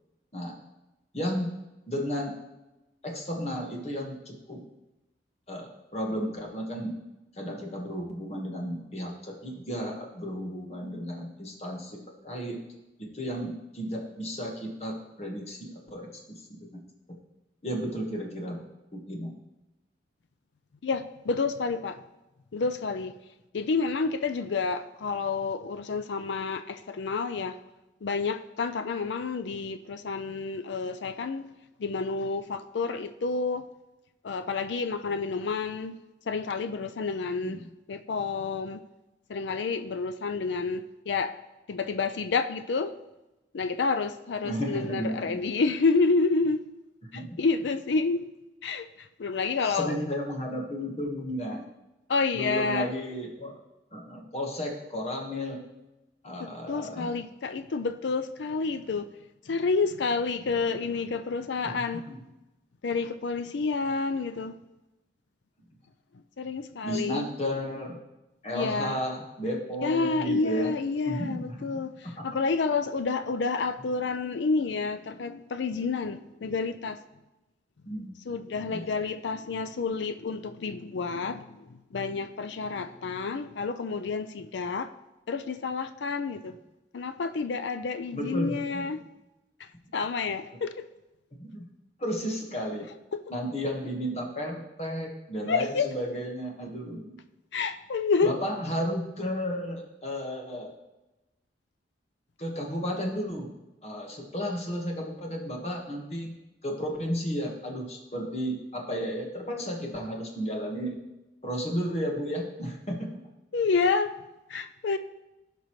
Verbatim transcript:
Nah, yang dengan eksternal itu yang cukup uh, problem, karena kan kadang kita berhubungan dengan pihak ketiga, berhubungan dengan instansi terkait, itu yang tidak bisa kita prediksi atau eksekusi dengan cepat. Ya betul kira-kira, Bu Gina. Iya, betul sekali Pak, betul sekali. Jadi memang kita juga kalau urusan sama eksternal ya banyak kan, karena memang di perusahaan uh, saya kan di manufaktur itu uh, apalagi makanan minuman seringkali berurusan dengan B P O M, seringkali berurusan dengan ya tiba-tiba sidak gitu. Nah kita harus harus benar-benar ready. Gitu sih. Belum lagi kalau sering saya menghadapi itu Bunda. Oh iya. Belum lagi polsek, koramil. Betul uh, sekali Kak, itu betul sekali itu. Sering sekali ke ini ke perusahaan dari kepolisian gitu. Sering sekali. Disnaker, L H, ya. B P O M. Ya, gitu iya, ya. Iya, betul. Apalagi kalau udah udah aturan ini ya terkait perizinan, legalitas. Sudah legalitasnya sulit untuk dibuat, banyak persyaratan, lalu kemudian sidak, terus disalahkan gitu. Kenapa tidak ada izinnya? Betul. Sama ya? Persis sekali. Nanti yang diminta pertek dan lain sebagainya. Aduh. Bapak harus ke uh, ke kabupaten dulu. Uh, setelah selesai kabupaten, Bapak nanti ke provinsi ya. Aduh, seperti apa ya? Terpaksa kita harus menjalani prosedur ya Bu ya. Iya.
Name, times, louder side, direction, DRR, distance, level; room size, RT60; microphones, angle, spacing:
voice 1, 1.1-1.5 1.9-2.3 3.0-4.6 5.5-6.9 7.4-12.6 13.0-16.7 17.6-18.6 18.9-19.3 37.4-37.7 44.4-45.4 47.1-47.3 49.6-51.6 52.3-53.6 53.9-55.6 56.2-57.2 61.6-61.7 62.1-62.2 66.8-68.0 68.4-70.7 71.0-71.5 71.7-72.1 77.9-78.2 78.7-78.9 82.9-83.0 88.1-89.0 91.3-91.6 92.0-92.8 93.3-97.2 98.2-100.7 102.4-103.5 103.8-106.4 106.6-111.0 111.4-113.1, equal, 35° left, 0 dB, 1.5 m, -33 dB
voice 2, 20.8-22.0 22.5-23.1 23.5-27.6 28.0-31.5 31.8-33.6 34.2-36.0 36.3-37.6 37.9-38.8 39.3-41.3 41.7-42.9 43.5-46.6 47.1-48.2 48.6-49.9 52.1-52.9 56.4-59.1 59.5-62.0 62.8-64.5 66.4-67.3 68.5-69.0 69.8-77.0 78.3-81.6 81.9-84.9 85.3-86.5 86.9-89.0 89.9-90.9 93.1-93.2 95.5-95.9 97.5-98.3 113.5-114.1 114.5-115.0, left 4 dB, 80° left, 10 dB, 0.5 m, -29 dB
16.0 x 5.3 x 3.2 m, 1.0 s
head